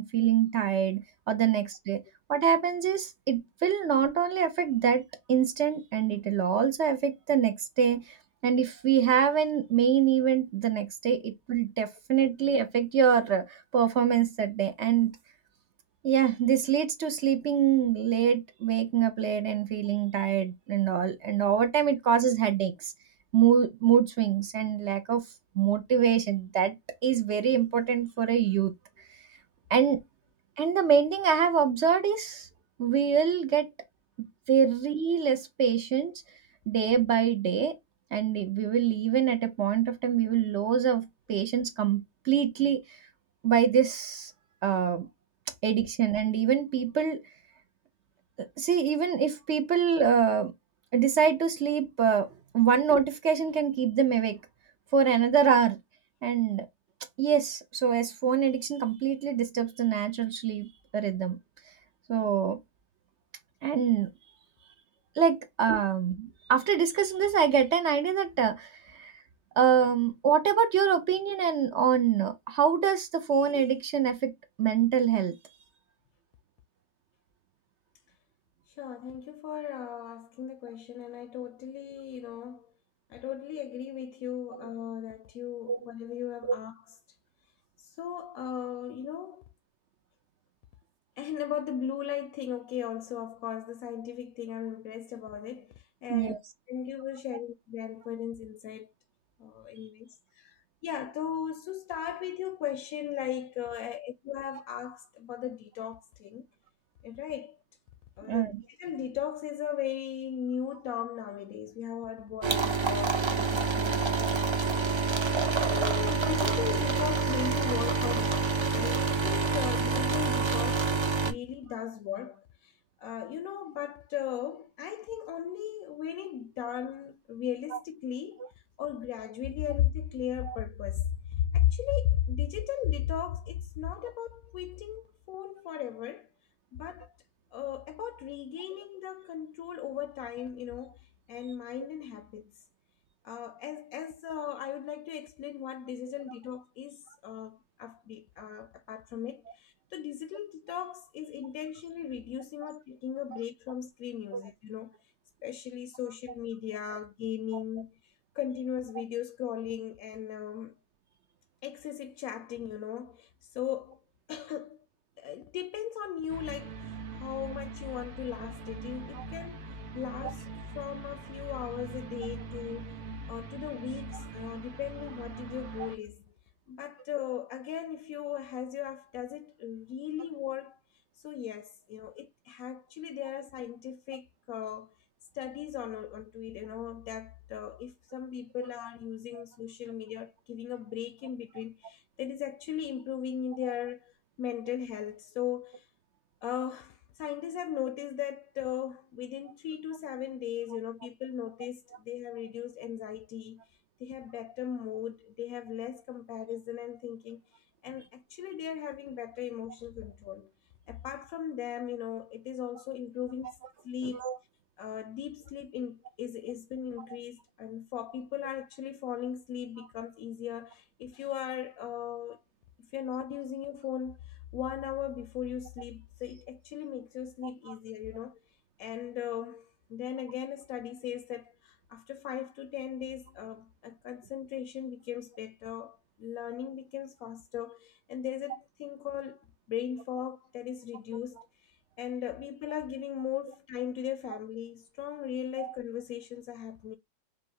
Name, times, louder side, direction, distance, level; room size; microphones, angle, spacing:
voice 1, 0.0-2.0 2.3-8.0 8.4-15.1 16.0-22.9 23.3-25.2 25.5-26.8 27.0-28.7 29.7-30.0 30.6-32.5 32.8-33.7 34.2-36.1 36.7-37.7 38.1-43.0 43.4-44.3 44.6-45.1 45.6-47.2 48.4-50.5 50.9-52.3 52.5-54.4 54.9-55.8 56.2-56.7 57.2-61.4 62.1-62.6 63.6-64.1 65.2-69.1 69.6-74.3 74.6-75.4 85.7-85.8 96.1-96.4 108.3-108.6 127.7-127.8 130.5-130.6 154.3-154.4 169.1-169.2 189.3-189.4 214.2-214.4 245.6-245.7, right 8 dB, 60° right, 0.9 m, -25 dB
voice 2, 78.7-82.7 83.1-86.8 87.8-89.4 91.2-96.3 96.7-98.9 99.4-106.4 107.0-107.6 108.2-108.5 108.8-114.6 115.7-128.4 128.8-136.3 136.7-137.1 137.5-142.4 143.2-155.0 155.4-160.7 161.6-164.0 164.3-164.8 165.2-170.4 170.7-173.0 173.3-176.2 176.7-180.8 181.2-184.9 185.3-194.1 194.4-195.9 196.4-203.6 204.0-210.5 210.9-213.5 213.8-214.2 214.8-222.4 222.9-228.4 228.8-247.0, left 10 dB, 75° left, 1.0 m, -37 dB
sound 1, 112.4-121.3, right 4 dB, 40° right, 0.4 m, -27 dB
sound 2, 166.3-176.0, right 4 dB, 80° right, 1.2 m, -42 dB
5.4 x 2.4 x 2.7 m
omnidirectional pair, 1.6 m